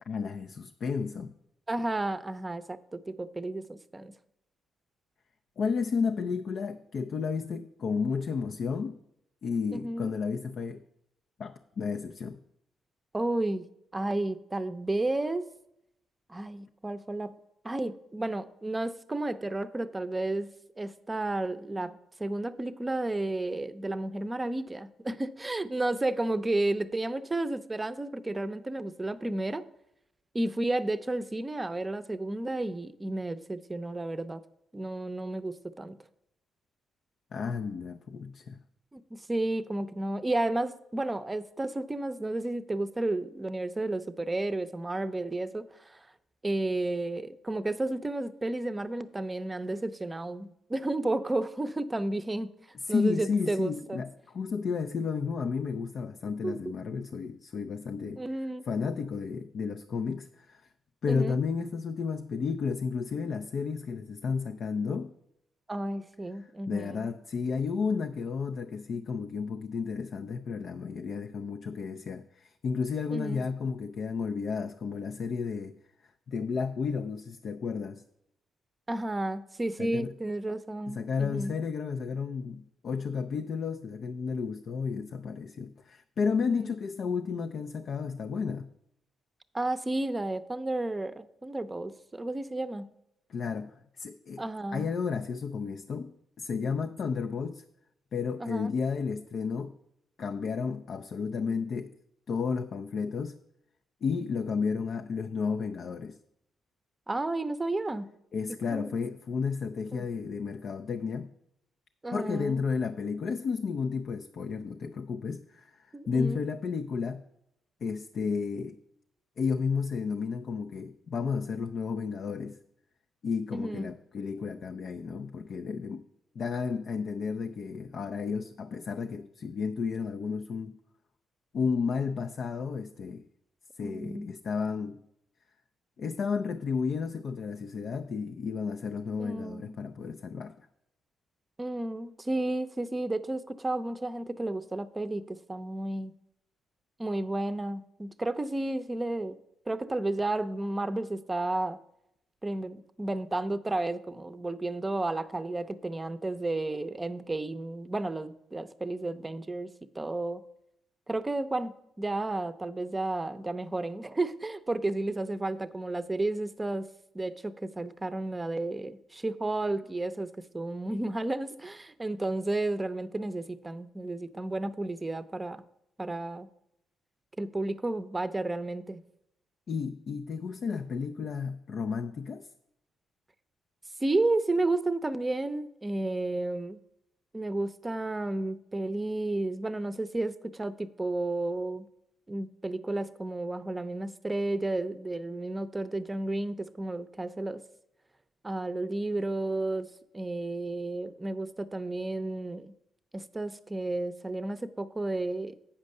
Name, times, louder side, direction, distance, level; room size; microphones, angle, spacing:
voice 1, 0.1-1.3 5.6-9.0 9.4-10.8 11.4-12.4 37.3-38.6 52.7-58.2 58.7-60.7 61.0-65.1 66.7-75.8 76.3-78.0 79.8-80.1 80.9-88.7 93.3-94.4 94.7-97.6 98.1-99.7 100.2-102.0 102.3-103.4 104.0-106.2 108.3-111.3 112.1-117.2 117.8-118.8 119.4-122.6 123.2-126.1 126.4-130.8 131.5-133.2 133.8-135.0 136.0-140.5 179.7-182.5, left 5 dB, 60° left, 0.4 m, -32 dB
voice 2, 1.7-4.1 9.7-10.1 13.1-13.7 13.9-15.5 16.3-17.3 17.6-20.5 20.8-29.7 30.3-34.4 34.7-36.0 38.9-46.1 46.4-52.5 52.9-54.0 56.4-56.6 58.2-58.6 61.1-61.4 65.7-67.1 73.1-73.5 78.9-81.6 86.5-86.7 89.5-92.9 94.4-94.9 98.4-98.7 107.1-108.1 108.7-108.9 109.9-110.0 112.0-112.6 115.9-116.4 123.5-123.9 133.8-134.3 139.2-139.7 141.6-146.1 147.0-149.4 149.7-151.8 152.4-159.7 159.9-160.4 161.1-166.9 167.1-175.6 176.0-176.5 177.4-179.0 184.0-186.8 187.3-191.9 192.3-197.6 198.4-199.9 200.1-202.7 203.1-205.6, right 2 dB, 20° right, 0.6 m, -32 dB
8.6 x 5.2 x 6.5 m
supercardioid pair, 65°, 0 cm